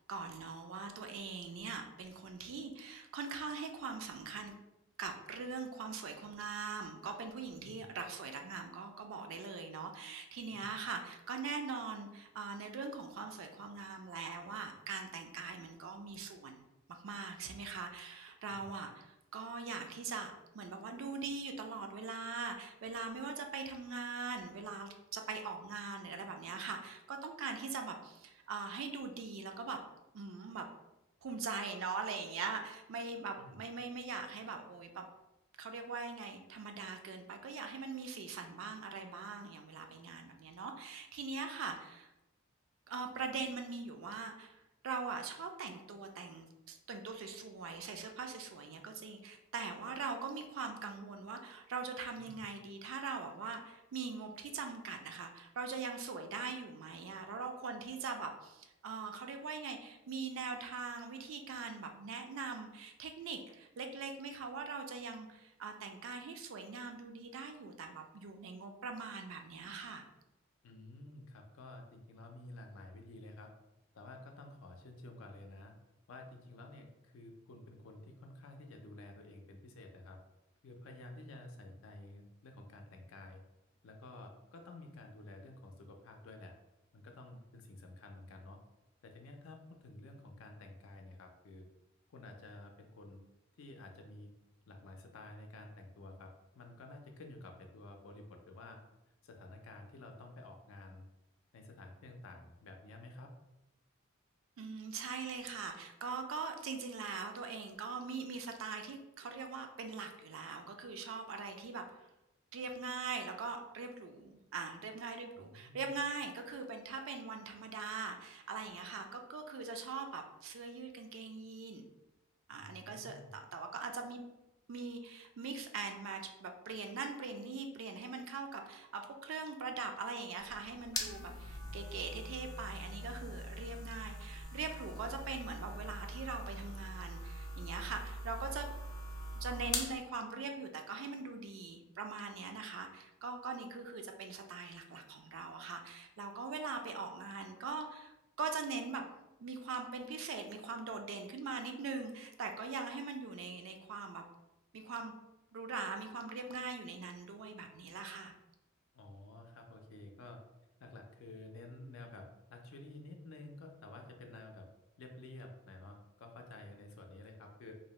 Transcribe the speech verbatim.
ก่อนเนาะว่าตัวเองเนี่ยเป็นคนที่ค่อนข้างให้ความสำคัญกับเรื่องความสวยความงามก็เป็นผู้หญิงที่รักสวยรักงามก็ก็บอกได้เลยเนาะทีเนี้ยค่ะก็แน่นอนอ่าในเรื่องของความสวยความงามแล้วอะการแต่งกายมันก็มีส่วนมากๆใช่ไหมคะเราอะก็อยากที่จะเหมือนแบบว่าดูดีอยู่ตลอดเวลาเวลาไม่ว่าจะไปทำงานเวลาจะไปออกงานหรืออะไรแบบเนี้ยค่ะก็ต้องการที่จะแบบอ่าให้ดูดีแล้วก็แบบอืมแบบภูมิใจเนาะอะไรอย่างเงี้ยไม่แบบไม่ไม่ไม่อยากให้แบบโอ๊ยแบบเขาเรียกว่ายังไงธรรมดาเกินไปก็อยากให้มันมีสีสันบ้างอะไรบ้างอย่างเวลาไปงานแบบเนี้ยเนาะทีเนี้ยค่ะเอ่อประเด็นมันมีอยู่ว่าเราอะชอบแต่งตัวแต่งแต่งตัวสวยๆใส่เสื้อผ้าสวยๆอย่างเงี้ยก็จริงแต่ว่าเราก็มีความกังวลว่าเราจะทำยังไงดีถ้าเราแบบว่ามีงบที่จำกัดอะค่ะเราจะยังสวยได้อยู่ไหมอะแล้วเราควรที่จะแบบเอ่อเขาเรียกว่ายังไงมีแนวทางวิธีการแบบแนะนำเทคนิคเล็กๆไหมคะว่าเราจะยังอ่าแต่งกายให้สวยงามดูดีได้อยู่แต่แบบอยู่ในงบประมาณแบบเนี้ยค่ะอืมครับก็จริงๆแล้วมีหลากหลายวิธีเลยครับแต่ว่าก็ต้องขอเชื่อเชื่อมก่อนเลยนะว่าจริงๆแล้วเนี่ยคือคุณเป็นคนที่ค่อนข้างที่จะดูแลตัวเองเป็นพิเศษนะครับคือพยายามที่จะใส่ใจเรื่องของการแต่งกายแล้วก็ก็ต้องมีการดูแลเรื่องของสุขภาพด้วยแหละมันก็ต้องเป็นสิ่งสำคัญเหมือนกันเนาะแต่ทีเนี้ยถ้าพูดถึงเรื่องของการแต่งกายเนี่ยครับคือคุณอาจจะเป็นคนที่อาจจะมีหลากหลายสไตล์ในการแต่งตัวครับมันก็น่าจะขึ้นอยู่กับในตัวบริบทหรือว่าสถานการณ์ที่เราต้องไปออกงานในสถานที่ต่างๆแบบเนี้ยไหมครับ อืมใช่เลยค่ะก็ก็จริงๆแล้วตัวเองก็มีมีสไตล์ที่เขาเรียกว่าเป็นหลักอยู่แล้วก็คือชอบอะไรที่แบบเรียบง่ายแล้วก็เรียบหรูอ่าเรียบง่ายเรียบหรูเรียบง่ายก็คือเป็นถ้าเป็นวันธรรมดาอะไรอย่างเงี้ยค่ะก็ก็คือจะชอบแบบเสื้อยืดกางเกงยีนอ่าอันนี้ก็จะแต่แต่ว่าก็อาจจะมีมี mix and match แบบเปลี่ยนนั่นเปลี่ยนนี่เปลี่ยนให้มันเข้ากับอ่าพวกเครื่องประดับอะไรอย่างเงี้ยค่ะให้มันดูแบบเก๋ๆเท่ๆไปอันนี้ก็คือเรียบง่าย เรียบหรูก็จะเป็นเหมือนแบบเวลาที่เราไปทำงานอย่างเงี้ยค่ะเราก็จะจะเน้นในความเรียบอยู่แต่ก็ให้มันดูดีประมาณเนี้ยนะคะก็ก็นี่คือคือจะเป็นสไตล์หลักๆของเราอะค่ะแล้วก็เวลาไปออกงานก็ก็จะเน้นแบบมีความเป็นพิเศษมีความโดดเด่นขึ้นมานิดนึงแต่ก็ยังให้มันอยู่ในในความแบบมีความหรูหรามีความเรียบง่ายอยู่ในนั้นด้วยแบบนี้ละค่ะ อ๋อครับโอเคก็หลักๆคือเน้นแนวแบบ Luxury นิดหนึ่งก็แต่ว่าจะเป็นแนวแบบเรียบๆหน่อยเนาะก็เข้าใจในส่วนนี้เลยครับคือ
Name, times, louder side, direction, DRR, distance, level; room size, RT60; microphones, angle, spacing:
voice 1, 0.1-4.5 5.0-16.6 17.0-29.8 30.1-30.7 31.2-35.1 35.6-42.1 42.9-70.0 104.6-111.8 112.5-121.9 122.5-123.2 123.5-124.2 124.7-138.7 139.3-149.1 149.4-154.2 154.7-155.1 155.5-158.3, right 4 dB, 75° right, 5 dB, 0.4 m, -42 dB
voice 2, 7.6-7.9 10.5-10.6 18.5-18.7 33.3-33.6 52.2-52.4 70.6-73.5 73.9-75.7 76.1-80.2 80.6-83.4 83.8-86.5 86.9-88.6 89.0-91.7 92.1-93.2 93.6-94.3 94.7-98.8 99.2-101.0 101.5-103.3 115.4-115.9 122.5-123.4 131.3-131.8 158.9-160.4 160.8-164.7 165.0-167.8, left 2 dB, 85° left, 4 dB, 0.4 m, -52 dB
sound 1, 130.4-140.0, left 1 dB, 20° left, 0.3 m, -43 dB
2.6 x 2.0 x 3.0 m, 0.92 s
head